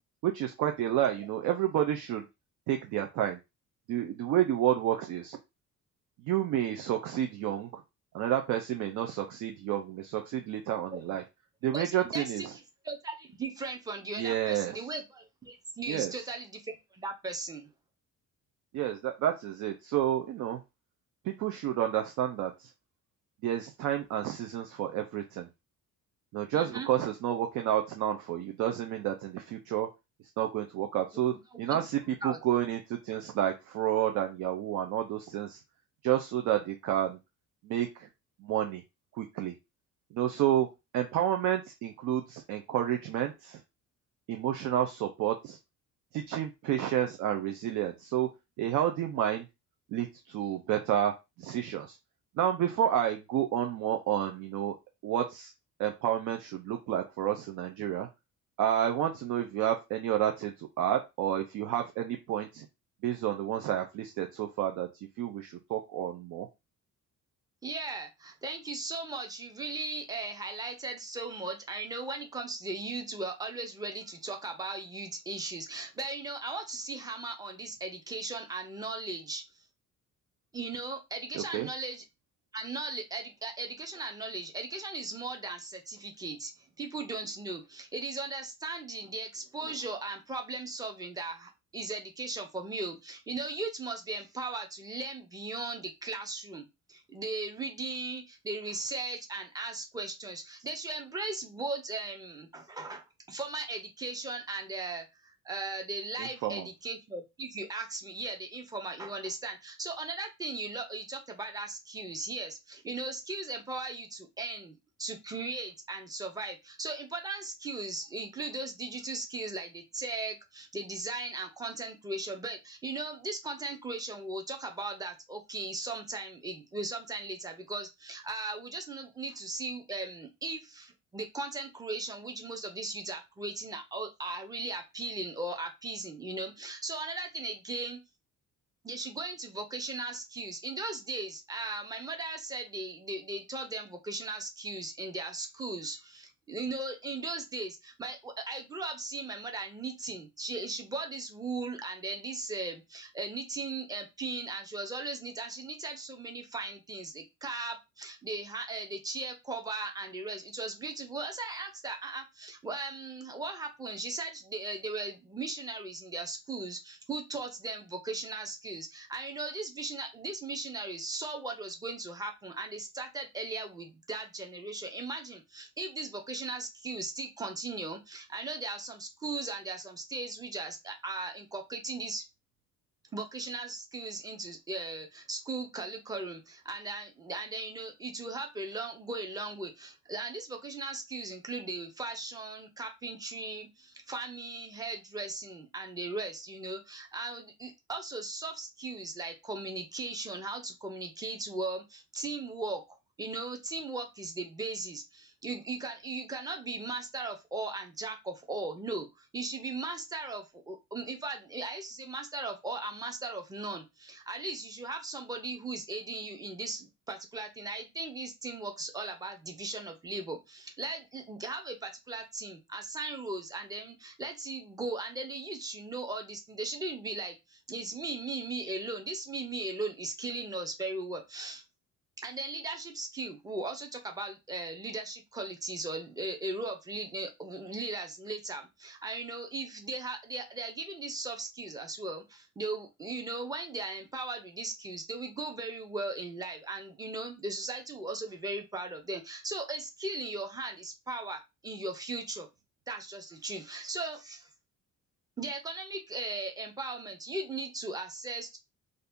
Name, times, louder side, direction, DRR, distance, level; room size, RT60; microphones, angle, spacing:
voice 1, 0.2-2.2 2.7-3.4 3.9-5.4 6.3-7.8 8.1-11.2 11.6-12.4 14.2-14.8 15.9-16.1 18.7-20.6 21.2-22.7 23.4-25.5 26.3-29.9 30.4-35.6 36.0-37.2 37.6-38.1 38.4-38.8 39.2-39.5 40.1-40.7 40.9-43.6 44.3-45.6 46.1-48.3 48.6-49.5 49.9-51.1 51.4-52.0 52.4-54.8 55.0-55.5 55.8-58.1 58.6-62.7 63.0-64.9 65.2-66.5 81.3-81.7 106.2-106.7, right 11 dB, 70° right, 5 dB, 0.6 m, -30 dB
voice 2, 11.7-17.7 26.5-26.9 31.5-31.8 32.2-32.4 67.6-79.4 80.5-82.0 82.5-86.5 86.8-138.0 138.8-182.2 183.1-231.6 232.2-252.5 252.9-254.5 255.4-258.6, right 3 dB, 10° right, 3 dB, 0.6 m, -38 dB
2.7 x 2.5 x 3.5 m, 0.23 s
cardioid pair, 160°, 31 cm